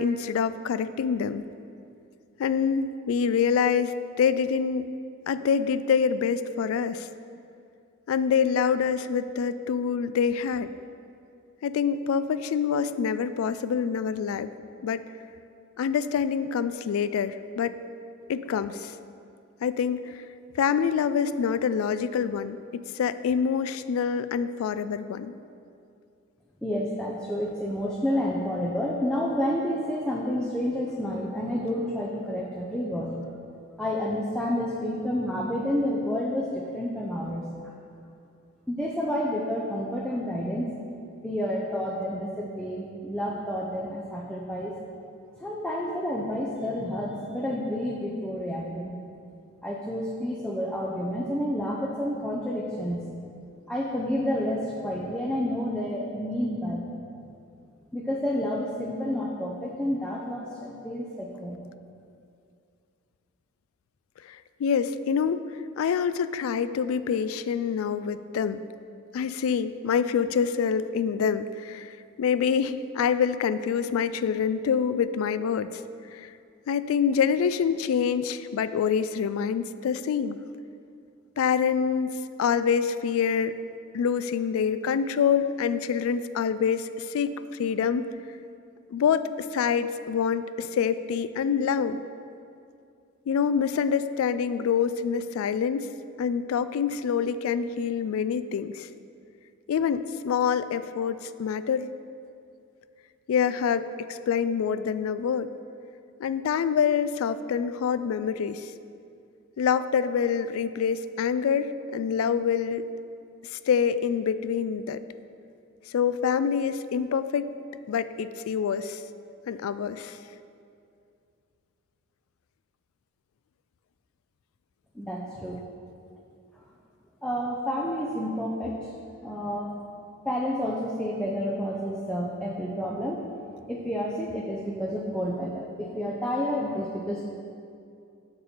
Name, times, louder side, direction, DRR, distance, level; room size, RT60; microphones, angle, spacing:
voice 1, 0.0-1.4 2.4-4.9 5.3-7.1 8.1-10.7 11.6-14.5 14.8-15.0 15.8-17.7 18.3-18.9 19.6-20.2 20.6-25.3 64.2-65.4 65.8-68.6 69.1-71.9 72.2-75.8 76.1-76.3 76.7-80.4 81.4-83.5 83.9-88.1 88.9-92.0 93.3-95.9 96.2-98.9 99.7-101.9 103.3-105.5 106.2-108.7 109.6-112.9 113.5-115.0 115.9-117.5 117.9-119.0 119.5-120.2, left 7 dB, 85° left, 14 dB, 0.3 m, -26 dB
voice 2, 26.6-33.2 33.8-37.5 38.7-40.7 41.2-44.8 45.4-49.0 49.6-53.1 53.7-56.9 57.9-61.6 124.9-125.7 127.2-128.9 129.2-129.7 130.2-133.3 133.7-137.2, equal, 5° left, -4 dB, 0.5 m, -30 dB
6.7 x 6.7 x 4.3 m, 2.5 s
head